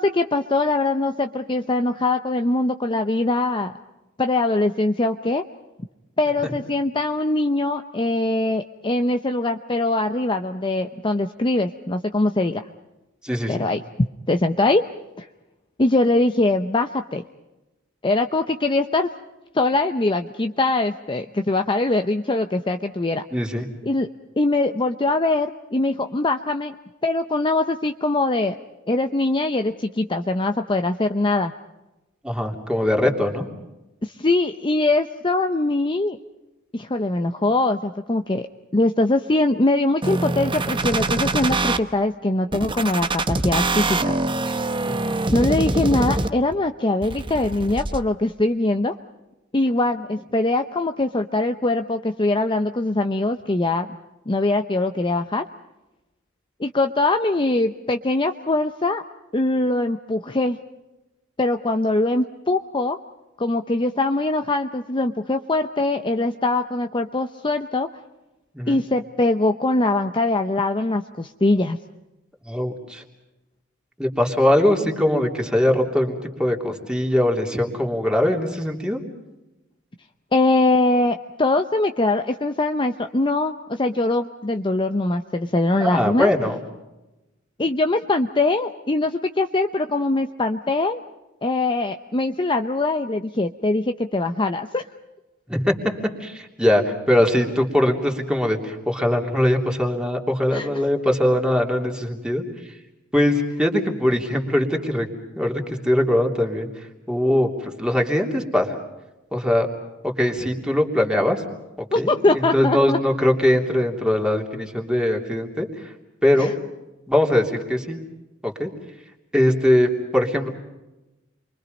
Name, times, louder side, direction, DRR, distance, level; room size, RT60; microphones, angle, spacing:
voice 1, 0.0-3.7 4.2-5.4 6.2-12.6 13.5-14.8 15.2-15.3 15.8-17.2 18.0-19.1 19.5-23.2 23.8-24.1 24.4-26.7 27.0-28.6 28.9-31.5 34.0-36.2 36.7-38.5 38.7-44.1 45.3-48.9 49.5-54.0 54.3-55.4 56.6-59.0 59.3-60.6 61.4-63.0 63.4-67.9 68.7-71.8 80.3-86.3 87.6-91.0 91.4-94.8 100.5-100.7 111.9-113.0 116.4-116.5, left 2 dB, 25° left, 6 dB, 0.7 m, -22 dB
voice 2, 13.2-13.6 23.3-23.7 32.2-33.5 44.8-45.2 68.5-68.8 72.5-73.0 74.0-79.0 85.8-86.6 95.5-95.7 96.2-102.4 103.1-105.1 105.3-106.7 107.1-108.8 109.3-109.7 110.0-111.4 111.9-115.7 116.2-116.5 117.1-118.0 118.4-118.7 119.3-120.5, left 1 dB, 5° right, 1 dB, 3.2 m, -21 dB
sound 1, 40.0-41.8 42.5-46.5 47.0-48.0, right 2 dB, 25° right, 0.9 m, -24 dB
29.5 x 24.0 x 5.3 m, 1.0 s
head